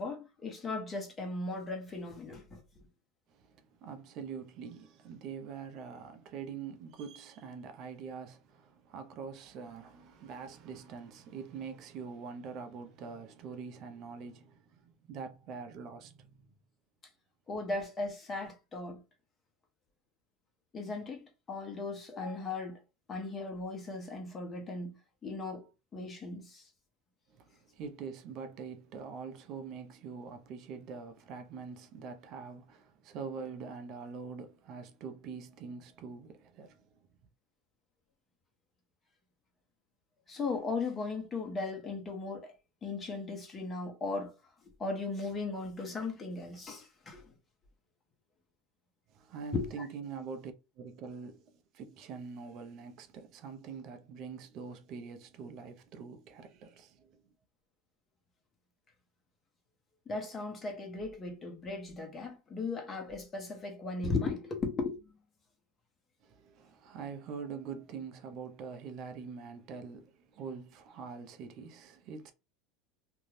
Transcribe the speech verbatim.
It's not just a modern phenomenon. Absolutely. They were uh, trading goods and ideas across uh, vast distance. It makes you wonder about the stories and knowledge that were lost. Oh, that's a sad thought, isn't it? All those unheard, unheard voices and forgotten innovations. It is, but it also makes you appreciate the fragments that have survived and allowed us to piece things together. So, are you going to delve into more ancient history now, or are you moving on to something else? I am thinking about a historical fiction novel next, something that brings those periods to life through characters. That sounds like a great way to bridge the gap. Do you have a specific one in mind? I've heard good things about uh, Hilary Mantel Wolf Hall series. It's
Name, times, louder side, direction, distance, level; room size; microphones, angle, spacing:
voice 1, 0.0-2.6 17.5-19.0 20.7-22.8 23.1-24.9 25.2-25.6 25.9-26.6 40.3-42.5 42.8-44.4 44.8-47.3 49.5-49.7 60.1-65.1, left 3 dB, 25° left, 0.9 m, -37 dB
voice 2, 3.8-16.5 27.3-36.9 49.1-51.4 51.7-57.2 66.2-72.3, right 5 dB, 50° right, 0.6 m, -44 dB
2.6 x 2.2 x 3.2 m
supercardioid pair, 125°, 0 cm